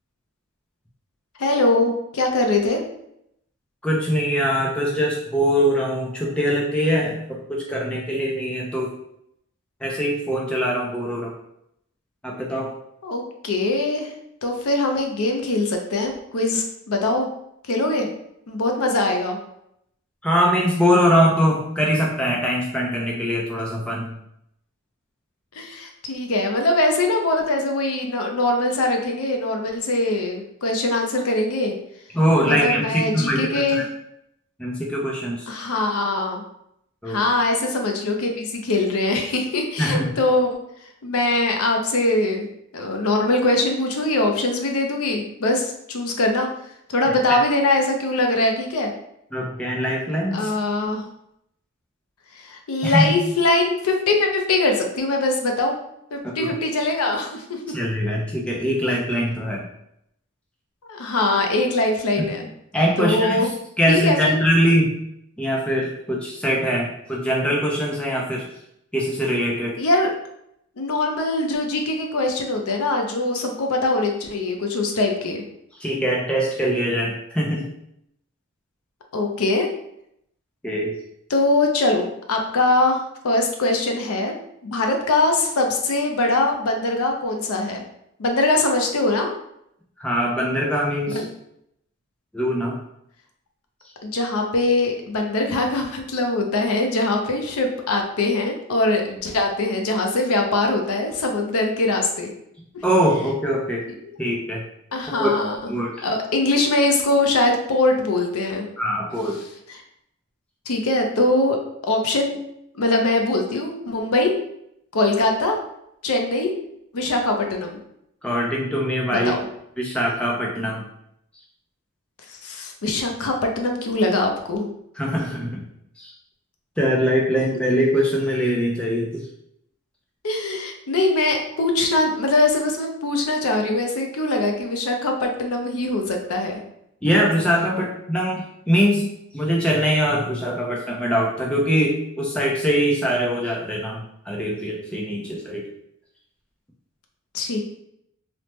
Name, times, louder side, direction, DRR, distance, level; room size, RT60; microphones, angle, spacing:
voice 1, 1.4-2.8 13.0-14.1 14.4-17.3 17.7-18.1 18.5-19.4 25.5-31.7 32.4-33.8 35.5-36.4 37.1-40.6 41.0-42.5 42.7-46.5 46.9-48.9 50.3-51.0 52.4-55.8 56.1-57.6 60.9-62.5 63.0-63.5 63.9-64.4 69.8-70.1 70.8-75.4 79.1-79.7 81.3-83.0 83.2-84.4 84.6-87.8 88.2-89.3 91.1-91.2 94.0-102.3 104.0-104.1 104.9-105.6 106.0-108.7 109.7-109.8 110.7-111.6 111.9-112.4 112.7-114.3 114.9-115.6 116.0-116.5 116.9-117.8 119.1-119.4 122.3-124.7 130.2-136.6 147.3-147.6, left 2 dB, 85° left, 3 dB, 0.5 m, -22 dB
voice 2, 3.8-9.0 9.8-11.3 12.2-12.7 20.2-24.1 32.1-33.9 34.6-35.5 37.0-37.2 39.8-40.1 49.3-50.5 52.8-53.1 56.2-56.6 57.7-59.6 62.2-62.3 62.7-63.5 63.8-65.0 65.4-68.5 68.9-69.7 75.8-77.7 80.6-80.9 90.0-91.2 92.3-92.8 102.8-103.9 104.2-104.6 105.2-105.4 105.7-105.9 108.8-109.4 118.2-119.3 119.8-120.8 125.0-125.6 126.0-126.1 126.8-129.3 137.0-145.7, equal, 5° left, -3 dB, 0.4 m, -22 dB
3.3 x 2.0 x 2.9 m, 0.76 s
head